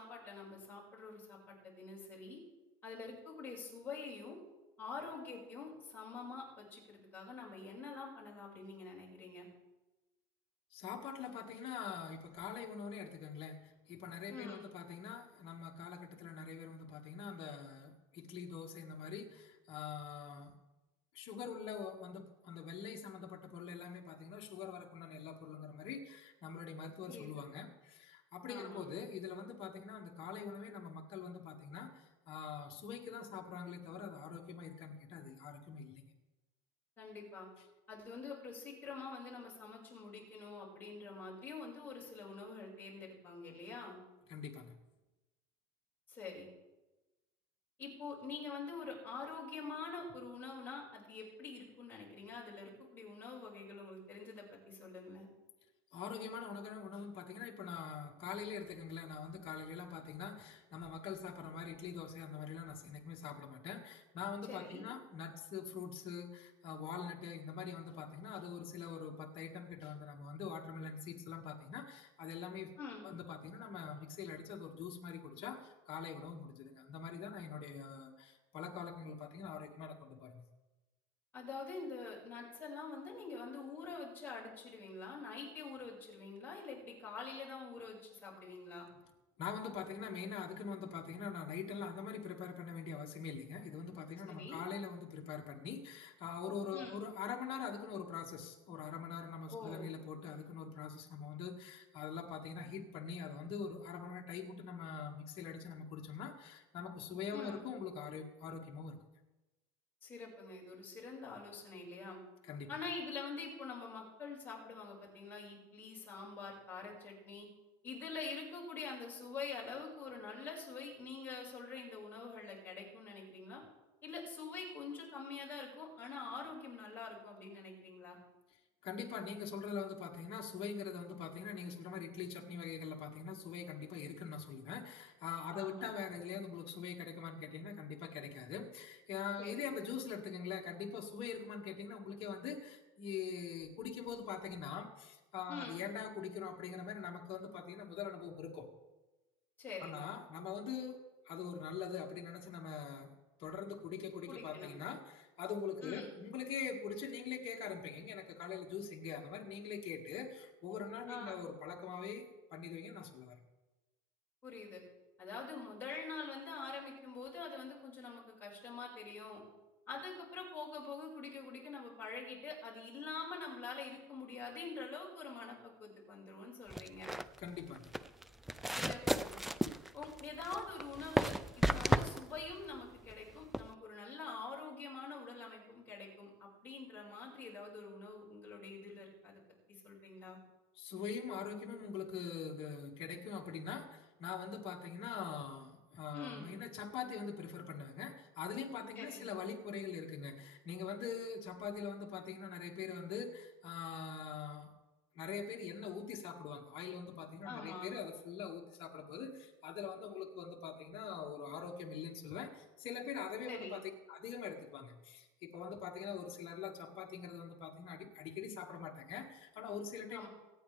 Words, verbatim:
சாப்பாட்டில் நம்ம சாப்பிட்ற ஒரு சாப்பாட்டில் தினசரி அதில் இருக்கக்கூடிய சுவையையும் ஆரோக்கியத்தையும் சமமாக வச்சுக்கிறதுக்காக நம்ம என்னலாம் பண்ணலாம் அப்படின்னு நீங்கள் நினைக்கிறீங்க? சாப்பாட்டுல பார்த்தீங்கன்னா, இப்ப காலை உணவுன்னே எடுத்துக்கங்களேன். இப்ப நெறைய பேர் வந்து ம். பார்த்தீங்கன்னா, நம்ம காலகட்டத்தில நெறைய பேர் வந்து பார்த்தீங்கன்னா, அந்த இட்லி, தோசை இந்த மாரி ஆ சுகர் உள்ள வந்து அந்த வெள்ளை சம்மந்தப்பட்ட பொருள் எல்லாமே பார்த்தீங்கன்னா, சுகர் வரக்குண்டான எல்லா பொருளுங்கிற மாரி நம்மளுடைய மருத்துவர் புரியுது. சொல்லுவாங்க. ஆமா. அப்படிங்கிறபோது, இதில வந்து பார்த்தீங்கன்னா, அந்த காலை உணவே நம்ம மக்கள் வந்து பார்த்தீங்கன்னா, ஆ சுவைக்கு தான் சாப்பிடுறாங்களே தவிர, அது ஆரோக்கியமா இருக்கான்னு கேட்டா, அது ஆரோக்கியமா இல்லைங்க. கண்டிப்பா. அது வந்து அப்புறம் சீக்கிரமா வந்து நம்ம சமைச்சு முடிக்கணும் அப்படின்ற மாதிரியும் வந்து ஒரு சில உணவுகள் தேர்ந்தெடுப்பாங்க இல்லையா? கண்டிப்பாங்க. சரி. இப்போ நீங்க வந்து ஒரு ஆரோக்கியமான ஒரு உணவுனா, அது எப்படி இருக்கும்னு நெனைக்கிறீங்க? அதுல இருக்கக்கூடிய உணவு வகைகள் உங்களுக்கு தெரிஞ்சத பத்தி சொல்லுங்களேன். ஆரோக்கியமான உணவு உணவுன்னு பார்த்தீங்கன்னா, இப்ப நான் காலையிலே எடுத்துக்கங்களேன். நான் வந்து காலையிலலாம் பார்த்தீங்கன்னா, நம்ம மக்கள் சாப்பிடுற மாரி இட்லி, தோசை அந்த மாரிலாம் நான் என்னைக்குமே சாப்பிட மாட்டேன். நான் வந்து சரி. பார்த்தீங்கன்னா, நட்ஸு, ஃப்ரூட்ஸு, அ வால்நட்டு இந்த மாரி வந்து பார்த்தீங்கன்னா, அது ஒரு சில ஒரு பத்து ஐட்டம் கிட்ட வந்து நம்ம வந்து வாட்டர்மெலன் சீட்ஸ்லாம் பார்த்தீங்கன்னா, அது எல்லாமே ம். வந்து பார்த்தீங்கன்னா, நம்ம மிக்ஸியில அடிச்சு அது ஒரு ஜூஸ் மாரி குடிச்சா, காலை உணவு முடிஞ்சுதுங்க. அந்த மாரி தான் நான் என்னுடைய பழக்கவழக்கங்கள் பார்த்தீங்கன்னா, ஆரோக்கியமா நான் கொண்டு போறேங்க. அதாவது இந்த நட்ஸ் எல்லாம் வந்து நீங்க வந்து ஊற வச்சு அடிச்சுடுவீங்களா? நைட்டே ஊற வச்சுருவீங்களா? இல்ல இப்டி காலையில தான் ஊற வச்சு சாப்பிடுவீங்களா? நான் வந்து பார்த்தீங்கன்னா, மெயினா அதுக்குன்னு வந்து பார்த்தீங்கன்னா, நான் நைட்டெல்லாம் அந்த மாரி ப்ரிப்பேர் பண்ண வேண்டிய அவசியமே இல்லைங்க. இது வந்து பார்த்தீங்கன்னா, நம்ம சரி. காலையில வந்து ப்ரிப்பேர் பண்ணி, அ ஒரு ஒரு ஒரு ம். அரை மணி நேரம் அதுக்குன்னு ஒரு ப்ராசஸ். ஒரு அரை மணி நேரம் நம்ம ஓ! சுடு தண்ணீல போட்டு, அதுக்குன்னு ஒரு ப்ராசஸ் நம்ம வந்து அதெல்லாம் பார்த்தீங்கன்னா, ஹீட் பண்ணி, அத வந்து ஒரு அரை மணி நேரம் டைம் விட்டு நம்ம மிக்ஸியில அடிச்சு நம்ம குடிச்சோம்னா, நமக்கு சுவையாவும் இருக்கும், ம். உங்களுக்கு ஆரோ ஆரோக்கியமாவும் இருக்குங்க. சிறப்புங்க. இது ஒரு சிறந்த ஆலோசனை இல்லையா? கண்டிப்பா. ஆனா இதுல வந்து இப்போ நம்ம மக்கள் சாப்பிடுவாங்க பார்த்தீங்களா? இட்லி, சாம்பார், கார சட்னி. இதுல இருக்கக்கூடிய அந்த சுவை அளவுக்கு ஒரு நல்ல சுவை நீங்க சொல்ற இந்த உணவுகள்ல கிடைக்கும்னு நினைக்கிறீங்களா? இல்ல சுவை கொஞ்சம் கம்மியா தான் இருக்கும். ஆனா ஆரோக்கியம் நல்லா இருக்கும் அப்படின்னு நினைக்கிறீங்களா? கண்டிப்பா. நீங்க சொல்றதுல வந்து பார்த்தீங்கன்னா, சுவைங்கிறது வந்து பார்த்தீங்கன்னா, நீங்க சொல்ற மாரி இட்லி, சட்னி வகைகள்ல பார்த்தீங்கன்னா, சுவை கண்டிப்பா இருக்குன்னு நான் சொல்லுவேன். அ அத விட்டா ஆமா. வேற எதுலயாவது உங்களுக்கு சுவை கிடைக்குமான்னு கேட்டீங்கன்னா, கண்டிப்பா கிடைக்காது. அ இதே சரி. அந்த ஜூஸ்ல எடுத்துக்கங்களேன், கண்டிப்பா சுவை இருக்குமான்னு கேட்டீங்கன்னா, உங்களுக்கே வந்து எ குடிக்கும்போது பார்த்தீங்கன்னா, அ அது ம். ஏன்டா குடிக்கிறோம் அப்படிங்கிற மாரி நமக்கு வந்து பார்த்தீங்கன்னா, முதல் அனுபவம் இருக்கும். சரி. ஆனா, நம்ம வந்து அது ஒரு நல்லது அப்படின்னு நெனச்சு நம்ம தொடர்ந்து குடிக்க, குடிக்க குடிக்கணும். பார்த்தீங்கன்னா, அது உங்களுக்கு ம். உங்களுக்கே புடிச்சு நீங்களே கேட்க ஆரம்பிப்பீங்க. "எங்க எனக்கு காலையில ஜூஸ் எங்க?" அந்த மாரி நீங்களே கேட்டு, ஒவ்வொரு நாள் ஆ. நீங்க ஒரு பழக்கமாவே பண்ணிருவீங்கன்னு நான் சொல்ல வரேன். புரியுது. அதாவது முதல் நாள் வந்து ஆரம்பிக்கும்போது, அது வந்து கொஞ்சம் நமக்கு கஷ்டமா தெரியும். அதுக்கப்புறம் போக, போக குடிக்க, குடிக்க நம்ம பழகிட்டு, அது இல்லாம நம்மளால இருக்க முடியாதுன்ற அளவுக்கு ஒரு மனப்பக்குவத்துக்கு வந்துருவோம்னு சொல்றீங்க. கண்டிப்பாங்க. சிறப்புங்க. உங் ஏதாவது ஒரு உணவு, இதுல வந்து சுவையும் நமக்கு கிடைக்கும். நமக்கு ஒரு நல்ல ஆரோக்கியமான உடல் அமைப்பும் கிடைக்கும். அப்படின்ற மாதிரி ஏதாவது ஒரு உணவு உங்களுடைய இதுல இருக்கா? அத பத்தி சொல்றீங்களா? சுவையும், ஆரோக்கியமும் உங்களுக்கு க கிடைக்கும் அப்படின்னா, நான் வந்து பார்த்தீங்கன்னா, ஆ மெயினா ம். சப்பாத்தி வந்து பிரிஃபர் பண்ணுவேங்க. அதுலயும் பார்த்தீங்கன்னா, சரி. சில வழிமுறைகள் இருக்குங்க. நீங்க வந்து சப்பாத்தில வந்து பார்த்தீங்கன்னா, நெறைய பேர் வந்து ஆ நெறைய பேர் எண்ணெய் ஊத்தி சாப்பிடுவாங்க. ஆயில் வந்து பார்த்தீங்கன்னா, நெறைய ஆமா. பேரு அத ஃபுல்லா ஊத்தி சாப்பிடும்போது, அதுல வந்து உங்களுக்கு வந்து பார்த்தீங்கன்னா, ஒரு ஆரோக்கியம் இல்லன்னு சொல்லுவேன். சில பேர் அதவே வந்து சரி. பார்த்தீங்கன்னா, அதிகமா எடுத்துக்குவாங்க. இப்ப வந்து பார்த்தீங்கன்னா, ஒரு சிலர்லாம் சப்பாத்திங்கிறது வந்து பார்த்தீங்கன்னா, அடி அடிக்கடி சாப்பிட மாட்டாங்க. ஆனா, ஒரு சில டைம் ஆமா.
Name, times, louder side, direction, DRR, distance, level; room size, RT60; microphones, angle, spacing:
voice 1, 0.0-2.4 2.8-4.4 4.8-9.5 14.3-14.6 27.1-27.3 28.5-28.8 37.0-37.5 37.9-44.0 46.1-46.5 47.8-55.3 64.5-64.8 72.8-73.1 81.3-88.9 94.3-94.6 96.7-97.0 99.5-99.9 107.3-107.6 110.0-112.2 112.7-117.5 117.8-123.6 124.0-128.2 135.5-135.9 139.4-139.6 145.5-145.8 149.6-150.0 154.3-154.7 155.8-156.1 161.1-161.4 164.4-164.8 165.2-169.4 169.9-177.1 178.7-179.4 179.9-189.4 189.8-190.4 196.1-196.5 198.9-199.3 207.4-207.9 213.5-213.8 220.1-220.3, left 4 dB, 15° left, -6 dB, 5.5 m, -46 dB
voice 2, 10.7-20.5 21.1-36.0 44.3-44.7 55.9-72.7 73.0-80.4 89.4-109.0 112.5-112.8 128.8-148.7 149.8-151.0 151.3-153.1 153.4-162.2 162.5-163.4 177.4-177.9 190.8-204.7 205.2-213.8 214.1-220.3, left 7 dB, 45° left, 1 dB, 2.0 m, -44 dB
sound 1, 176.7-183.7, right 1 dB, ahead, 0.4 m, -35 dB
25.0 x 9.1 x 3.4 m, 1.1 s
supercardioid pair, 145°, 13 cm